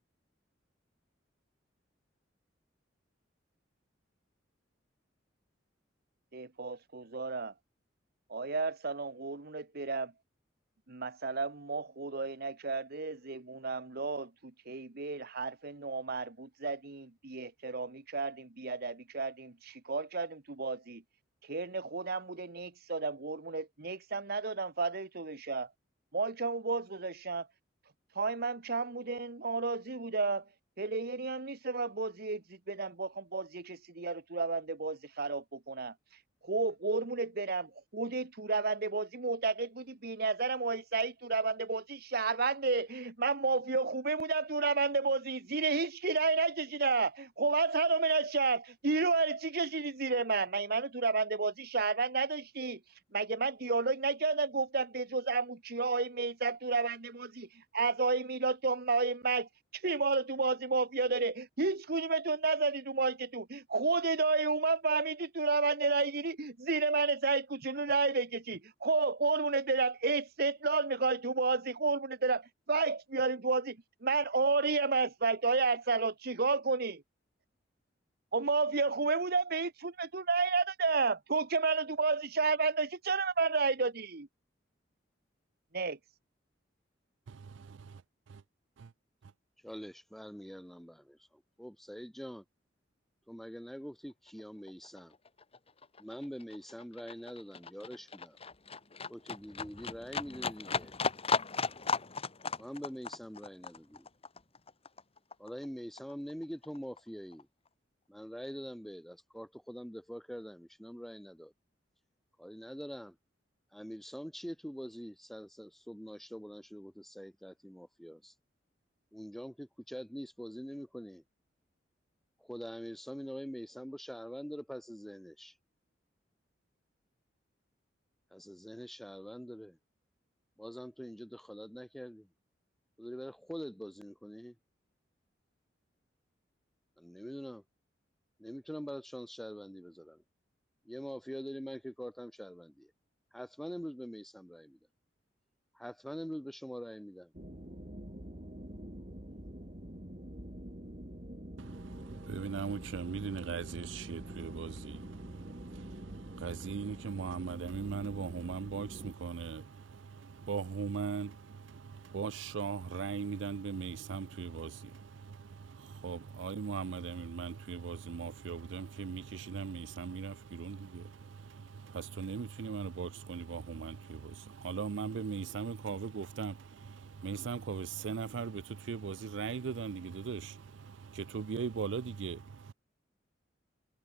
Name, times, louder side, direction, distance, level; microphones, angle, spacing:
voice 1, 6.3-7.5 8.3-10.1 10.9-14.3 14.7-21.0 21.5-25.7 26.1-27.5 28.2-30.4 30.8-35.9 36.4-52.8 53.1-57.5 57.7-59.5 59.8-77.0 78.3-84.3 85.7-86.0, right 4 dB, 55° right, 1.3 m, -31 dB
voice 2, 87.3-88.0 88.3-88.4 88.8-88.9 151.6-182.7, right 5 dB, 75° right, 0.4 m, -39 dB
voice 3, 89.6-91.0 91.6-92.4 93.3-95.2 96.0-98.4 99.1-100.9 102.6-104.1 105.4-107.5 108.1-111.5 112.4-113.2 113.7-118.3 119.1-121.2 122.4-125.5 128.3-129.8 130.6-132.3 133.0-134.6 137.0-137.6 138.4-140.2 140.9-142.9 143.3-144.8 145.7-147.3, equal, ahead, 4.0 m, -44 dB
Livestock farm animals working animals, 94.3-94.4 94.7-105.7 106.0-107.0 107.3-107.4, left 5 dB, 35° left, 1.9 m, -36 dB
sound 1, 147.3-159.1, equal, 40° right, 4.4 m, -46 dB
head